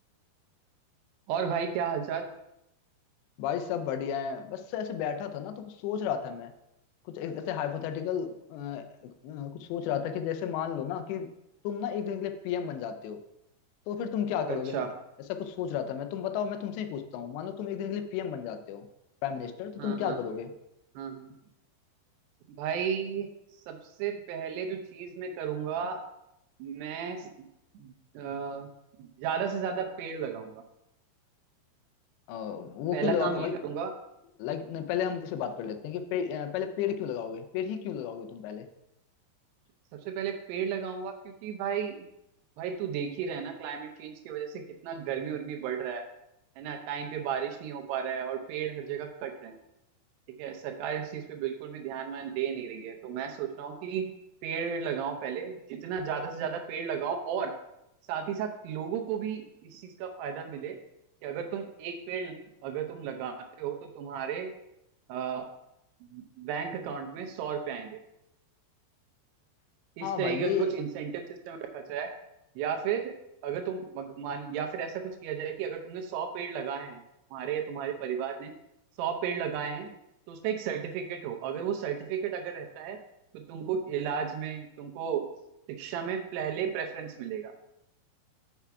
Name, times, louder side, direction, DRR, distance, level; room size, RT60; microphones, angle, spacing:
voice 1, 1.3-2.3 14.5-14.9 19.8-20.2 21.0-21.3 22.6-23.3 23.7-26.0 26.6-27.3 27.7-28.7 29.0-30.6 32.9-33.9 39.9-42.0 42.6-46.0 46.6-49.6 50.4-54.0 54.4-57.5 58.1-60.8 61.2-64.5 65.1-65.5 66.0-68.0 70.0-72.1 72.6-73.1 73.4-77.0 77.3-78.5 79.0-79.9 80.3-83.0 83.3-85.2 85.7-87.5, right 7 dB, 80° right, 4 dB, 2.7 m, -34 dB
voice 2, 3.4-6.5 7.1-8.9 9.2-11.3 11.6-13.2 13.9-14.8 15.3-18.9 19.2-20.5 32.3-33.6 34.4-38.7 70.0-70.7, left 8 dB, 85° left, 7 dB, 2.9 m, -33 dB
7.0 x 5.9 x 4.6 m, 0.85 s
omnidirectional pair, 5.0 m